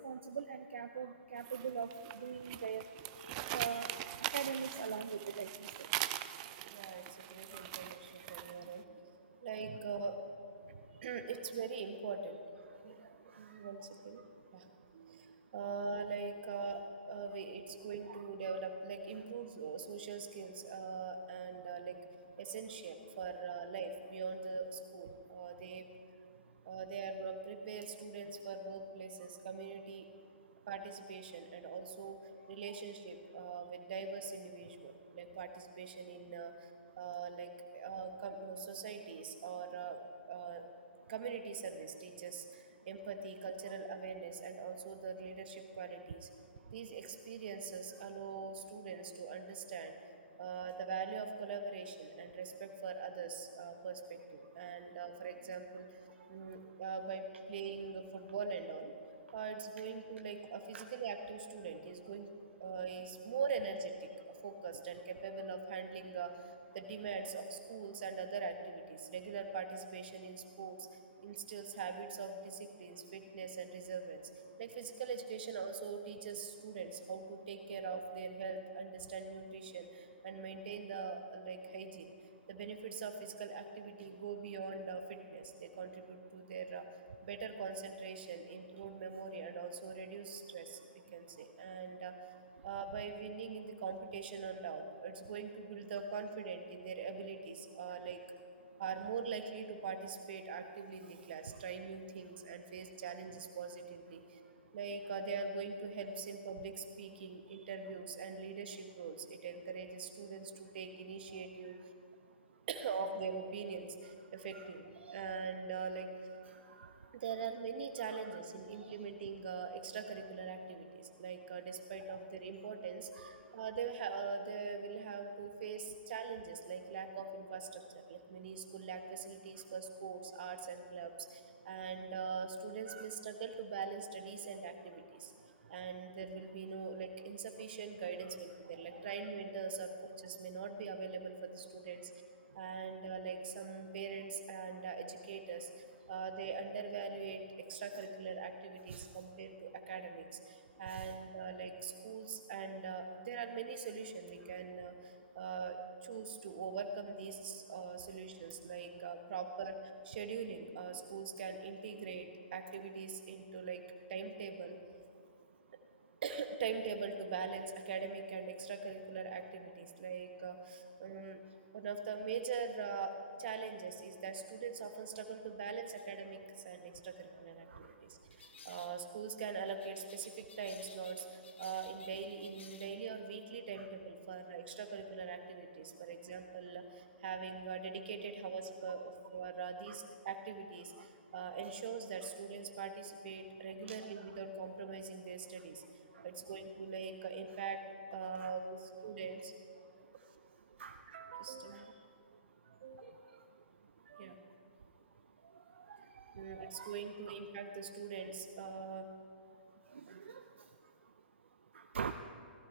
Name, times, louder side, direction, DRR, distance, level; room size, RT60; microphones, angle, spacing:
voice 1, 0.0-2.8 3.3-3.9 4.3-5.5 5.8-5.9 7.5-7.7 8.3-8.5 12.9-13.5 18.1-18.2 60.7-60.9 111.3-111.4 114.5-114.7 115.0-115.2 116.8-116.9 118.8-119.0 123.2-123.4 132.9-133.1 138.9-139.0 148.9-149.1 150.9-151.1 177.3-177.8 189.9-190.0 193.9-194.3 196.1-196.2 198.4-198.5 200.8-201.0 201.7-201.8 203.0-203.1 205.8-207.0 207.3-207.4 209.9-210.4 211.7-212.1, right 6 dB, 80° right, 8 dB, 0.6 m, -43 dB
sound 1, 1.4-8.7, right 15 dB, 35° right, 0.5 m, -42 dB
voice 2, 6.6-10.1 11.0-12.4 12.8-12.9 13.4-14.2 14.5-14.7 14.9-15.3 15.5-16.8 17.1-22.0 22.4-25.9 26.6-30.1 30.7-32.2 32.5-40.0 40.2-40.6 41.1-46.3 46.7-50.0 50.4-58.9 59.3-62.3 62.6-70.8 71.2-74.2 74.6-82.1 82.5-86.8 87.2-90.8 91.1-92.1 92.6-98.2 98.8-104.4 104.7-111.7 112.7-116.1 117.1-135.3 135.7-139.9 140.2-142.1 142.5-159.7 160.0-163.8 164.1-164.8 166.2-171.4 171.7-173.1 173.4-195.8 196.2-197.8 198.1-199.5 201.1-201.9 202.7-203.0 203.3-203.4 204.1-204.3 206.4-209.1, right 5 dB, 60° right, 6 dB, 1.5 m, -42 dB
sound 2, 176.0-176.1 178.3-179.0 179.7-183.0, left 5 dB, 85° left, 1.1 m, -57 dB
16.5 x 13.5 x 4.5 m, 2.3 s
hypercardioid pair, 140°, 6 cm